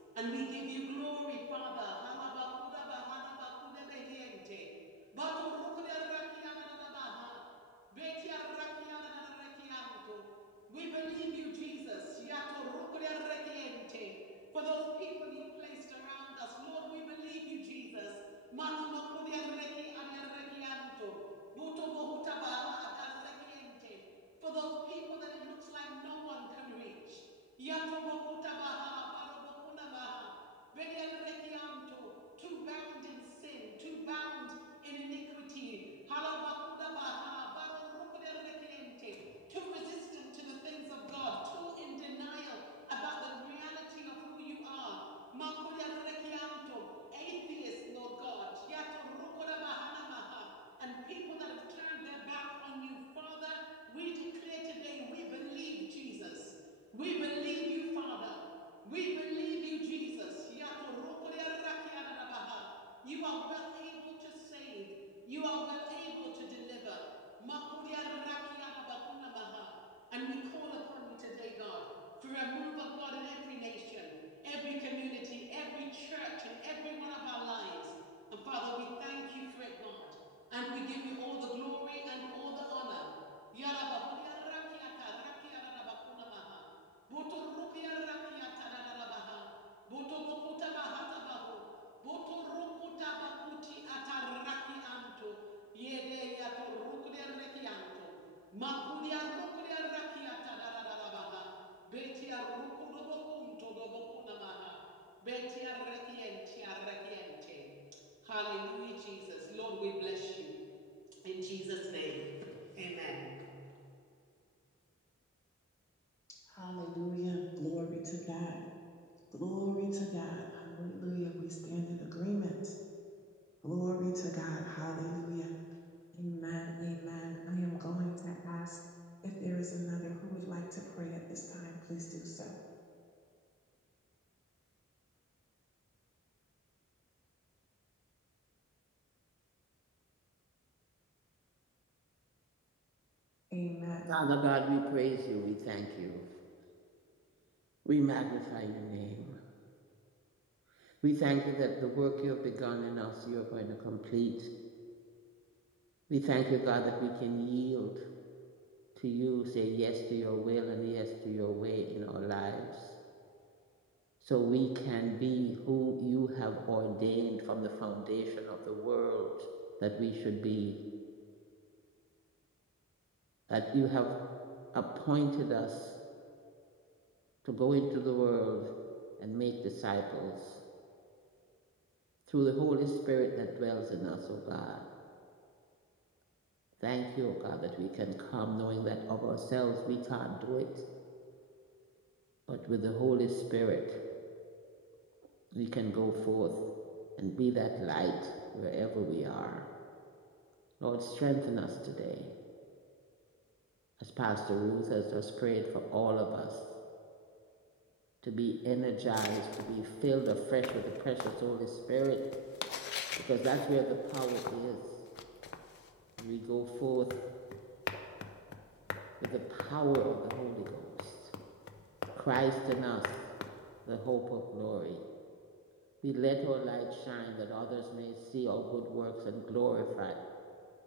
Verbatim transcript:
And we give you glory, Father. We believe you, Jesus, for those people you placed around us. Lord, we believe you, Jesus. For those people that it looks like no one can reach. Too bound in sin, too bound in iniquity. Too resistant to the things of God, too in denial about the reality of who you are. Atheists, Lord God. And people that have turned their back on you, Father, we declare today we believe Jesus. We believe you, Father. We believe you, Jesus. You are well able to save. You are well able to deliver. And we call upon you today, God, for a move of God in every nation, every community, every church, and every one of our lives. And Father, we thank you for it, God. And we give you all the glory and all the honor. Hallelujah, Jesus. Lord, we bless you. In Jesus' name, amen. Hallelujah. Glory to God. Glory to God. Hallelujah. We stand in agreement. Glory to God. Hallelujah. Amen. Amen. I am going to ask if there is another who would like to pray at this time. Please do so. Amen. Father God, we praise you. We thank you. We magnify your name. We thank you that the work you have begun in us, you are going to complete. We thank you, God, that we can yield to you, say yes to your will and yes to your way in our lives, so we can be who you have ordained from the foundation of the world that we should be. That you have appointed us to go into the world and make disciples through the Holy Spirit that dwells in us, O God. Thank you, O God, that we can come knowing that of ourselves we can't do it, but with the Holy Spirit we can go forth and be that light wherever we are. Lord, strengthen us today. As Pastor Ruth has just prayed for all of us, to be energized, to be filled afresh with the precious Holy Spirit, because that's where the power is. We go forth with the power of the Holy Ghost. Christ in us, the hope of glory. We let our light shine that others may see our good works and glorify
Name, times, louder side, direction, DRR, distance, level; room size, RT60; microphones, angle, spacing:
voice 1, 0.1-4.7 5.1-7.4 7.9-10.3 10.7-14.1 14.5-18.2 18.5-21.2 21.5-24.0 24.4-27.2 27.6-30.3 30.7-32.1 32.4-34.6 34.8-39.2 39.5-42.6 42.9-45.0 45.3-50.5 50.8-53.6 53.9-56.5 56.9-58.4 58.8-62.7 63.0-65.0 65.3-67.0 67.4-69.7 70.1-71.9 72.2-74.1 74.4-77.9 78.3-80.2 80.5-83.1 83.5-86.6 87.1-89.5 89.9-91.6 92.0-95.4 95.7-98.2 98.5-101.5 101.9-104.8 105.2-107.7 108.2-110.5 111.2-112.3 112.7-113.3, right 1 dB, 35° right, -5 dB, 1.7 m, -43 dB
voice 2, 116.5-118.6 119.3-122.8 123.6-125.5 126.1-128.8 129.2-132.6 143.5-144.1, equal, 15° left, -2 dB, 0.8 m, -39 dB
voice 3, 144.1-146.2 147.9-149.4 150.8-154.5 156.1-158.1 159.0-162.9 164.2-169.3 169.8-170.7 173.5-174.1 174.7-175.9 177.4-178.7 179.2-180.6 182.3-184.8 186.8-190.7 192.5-194.0 195.5-196.5 197.2-199.6 200.8-202.3 204.0-206.6 208.2-212.2 213.3-214.8 216.2-217.1 219.2-221.3 222.2-223.1 223.9-225.0 226.0-230.1, right 4 dB, 60° right, 6 dB, 0.3 m, -33 dB
sound 1, 209.1-214.8 215.1-224.1, left 6 dB, 50° left, 0.3 m, -44 dB
8.7 x 5.1 x 4.9 m, 2.5 s
head